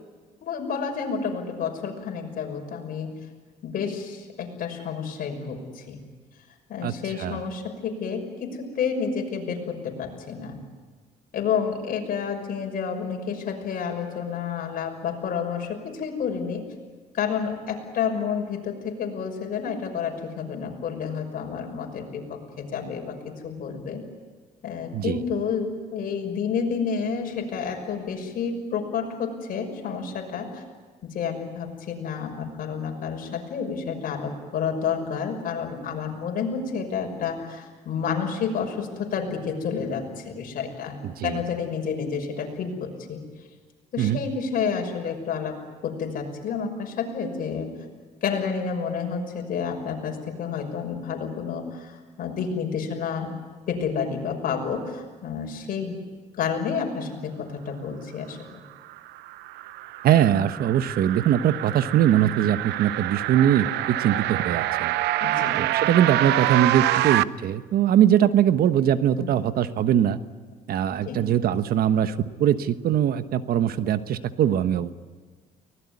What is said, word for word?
বলা যায় মোটামুটি বছরখানেক যাবত আমি বেশ একটা সমস্যায় ভুগছি। আ সেই আচ্ছা। সমস্যা থেকে কিছুতেই নিজেকে বের করতে পারছি না। এবং এটা নিয়ে যে অনেকের সাথে আলোচনা, আলাপ বা পরামর্শ কিছুই করিনি। কারণ একটা মন ভিতর থেকে বলছে যে, "না, এটা করা ঠিক হবে না। করলে হয়তো আমার মতের বিপক্ষে যাবে বা কিছু বলবে।" অ্যা জি। কিন্তু এই দিনে, দিনে সেটা এত বেশি প্রকট হচ্ছে সমস্যাটা যে আমি ভাবছি না আমার কারো না কারো সাথে এই বিষয়টা আলাপ করা দরকার। কারণ আমার মনে হচ্ছে এটা একটা মানসিক অসুস্থতার দিকে চলে যাচ্ছে বিষয়টা। জি। কেন জানি নিজে, নিজে সেটা ফিল করছি। তো হু, হু। সেই বিষয়ে আসলে একটু আলাপ করতে চাচ্ছিলাম আপনার সাথে যে কেন জানি না মনে হচ্ছে যে আপনার কাছ থেকে হয়তো আমি ভালো কোনো আ দিক নির্দেশনা পেতে পারি বা পাবো। আ সেই কারণেই আপনার সাথে কথাটা বলছি আসলে। হ্যাঁ, আস অবশ্যই। দেখুন আপনার কথা শুনেই মনে হচ্ছে যে আপনি কোন একটা বিষয় নিয়ে খুবই চিন্তিত হয়ে আছেন। জি, তো সেটা কিন্তু আপনার কথার মধ্যে ফুটে উঠছে। তো আমি যেটা আপনাকে বলব যে আপনি অতটা হতাশ হবেন না। আ জি। একটা যেহেতু আলোচনা আমরা শুরু করেছি, কোন একটা পরামর্শ দেওয়ার চেষ্টা করব আমি অব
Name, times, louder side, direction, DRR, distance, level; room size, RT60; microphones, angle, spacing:
voice 1, 0.4-3.2 3.6-6.0 6.7-10.6 11.3-16.7 17.1-24.0 24.6-30.6 31.0-43.2 43.9-47.7 48.2-53.4 53.7-56.0 56.4-58.6 65.2-65.6 69.2-69.3 71.0-71.3, left 6 dB, 55° left, 3 dB, 5.9 m, -30 dB
voice 2, 41.0-41.4 44.0-44.2 60.0-64.9 65.6-70.2 70.7-72.1 72.4-74.9, right 10 dB, 65° right, 12 dB, 1.2 m, -21 dB
sound 1, 58.9-67.2, right 15 dB, 80° right, 0.7 m, -26 dB
24.0 x 19.5 x 9.8 m, 1.4 s
cardioid pair, 110°, 17 cm